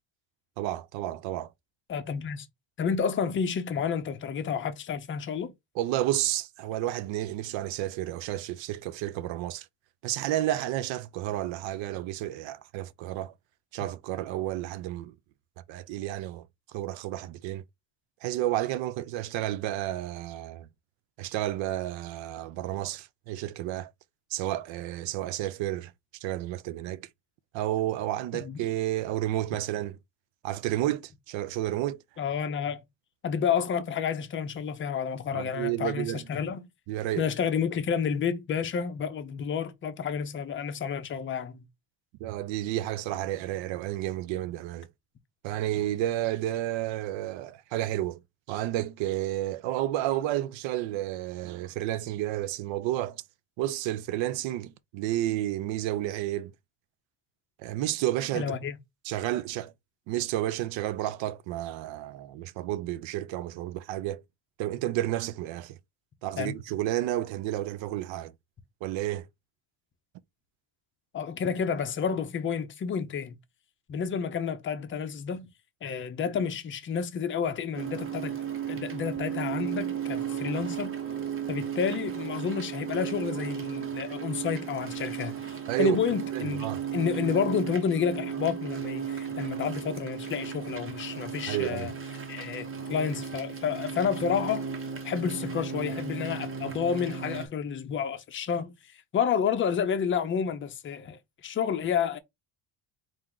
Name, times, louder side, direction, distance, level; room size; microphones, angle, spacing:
voice 1, 0.6-1.5 5.8-9.7 10.0-13.3 13.7-15.1 15.7-16.5 16.7-17.6 18.2-20.7 21.2-23.9 24.3-25.9 26.2-27.1 27.5-30.0 30.4-32.0 35.3-36.2 36.9-37.3 42.2-44.9 45.4-48.2 48.5-53.2 53.6-56.5 57.6-58.5 59.0-59.7 60.1-64.2 64.6-65.8 66.2-68.3 68.8-69.3 85.7-86.0 86.3-86.8 91.5-91.9, right 14 dB, 75° right, 0.6 m, -31 dB
voice 2, 1.9-2.5 2.8-5.5 28.4-28.6 32.2-32.8 33.2-36.7 37.2-41.6 58.3-58.8 66.4-66.6 71.1-73.4 73.9-75.5 75.8-78.4 78.7-80.9 81.5-86.7 86.9-91.9 92.3-94.7 95.0-98.7 99.1-102.2, left 7 dB, 25° left, 0.5 m, -30 dB
sound 1, 77.7-97.5, right 8 dB, 25° right, 0.9 m, -35 dB
4.4 x 2.6 x 3.7 m
cardioid pair, 160°, 47 cm